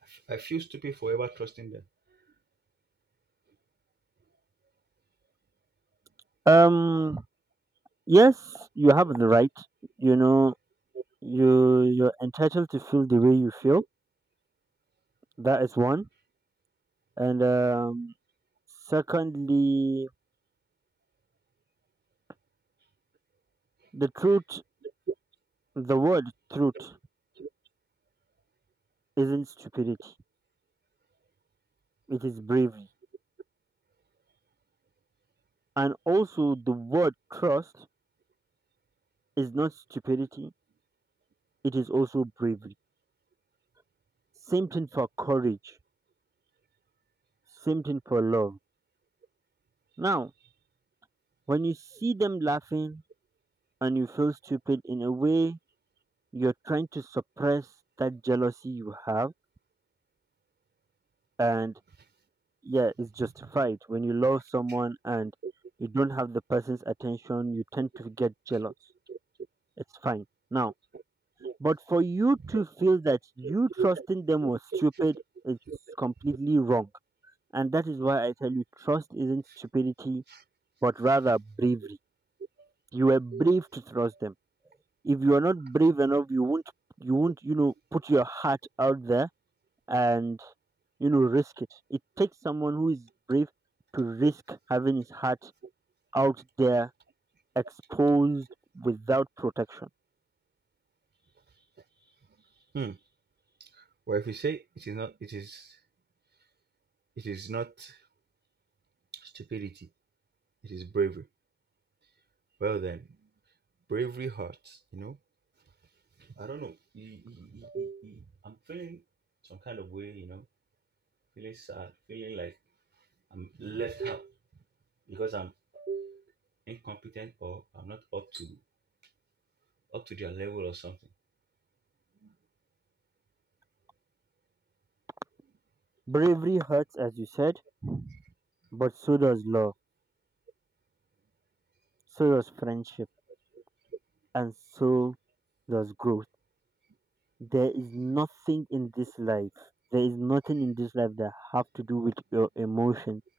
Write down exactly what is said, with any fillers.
I f- I feel stupid for ever trusting them. Um, yes, you have the right. You know, you you're entitled to feel the way you feel. That is one. And um, secondly, the truth, the word truth, isn't stupidity. It is bravery. And also, the word trust is not stupidity. It is also bravery. Same thing for courage. Same thing for love. Now, when you see them laughing and you feel stupid in a way, you're trying to suppress that jealousy you have, and yeah, it's justified. When you love someone and you don't have the person's attention, you tend to get jealous. It's fine. Now, but for you to feel that you trusting them was stupid, it's completely wrong. And that is why I tell you trust isn't stupidity, but rather bravery. You were brave to trust them. If you are not brave enough, you won't you won't, you know, put your heart out there and, you know, risk it. It takes someone who is brave to risk having his heart out there exposed without protection. Hmm. Well, if you say it is not, it is, it is not stupidity. It is bravery. Well then, bravery hurts. You know. I don't know. E- e- e- e- e- I'm feeling some kind of way. You know, feeling sad, feeling like I'm left out because I'm incompetent or I'm not up to up to their level or something. Bravery hurts, as you said, but so does love, so does friendship, and so does growth. There is nothing in this life, there is nothing in this life that have to do with your emotions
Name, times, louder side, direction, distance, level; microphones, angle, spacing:
voice 1, 0.0-1.8 10.9-11.0 25.1-25.2 26.6-26.8 27.4-27.5 63.2-63.7 65.4-65.5 69.1-69.2 70.9-71.0 71.4-71.6 72.4-72.6 73.4-74.1 74.4-74.8 75.7-76.0 79.5-79.6 80.3-80.4 82.6-82.7 83.3-83.6 94.2-94.3 102.7-103.0 103.6-105.8 107.2-108.0 109.1-109.9 110.6-111.3 112.6-113.3 113.9-115.2 116.2-119.0 119.4-120.4 121.4-122.6 123.3-124.3 125.1-126.2 126.7-128.6 129.9-131.0 132.2-132.3 138.1-138.2 143.5-143.6, right 5 dB, 35° right, 3.7 m, -37 dB
voice 2, 6.5-7.2 8.1-9.7 10.0-10.5 11.2-13.8 15.4-16.1 17.2-18.1 18.8-20.1 23.9-24.6 25.8-26.9 29.2-30.1 32.1-32.9 35.8-37.8 39.4-40.5 41.6-42.6 44.5-45.7 47.6-48.6 50.0-50.3 51.5-53.0 53.8-55.6 56.3-57.7 58.0-59.3 61.4-61.7 62.7-65.3 65.8-68.7 70.0-70.2 70.5-70.7 71.6-75.1 75.5-75.6 76.0-76.9 77.5-80.2 80.8-82.0 82.9-84.3 85.0-86.6 87.0-89.3 89.9-90.5 91.0-93.0 93.3-93.5 93.9-94.3 94.7-95.5 96.1-96.9 97.6-97.7 97.9-98.5 98.8-99.9 136.1-137.5 137.8-138.1 138.7-139.7 142.1-143.1 144.3-145.1 145.7-146.2 147.5-149.7 149.9-153.2, right 3 dB, 10° right, 0.3 m, -26 dB
cardioid pair, 90°, 30 cm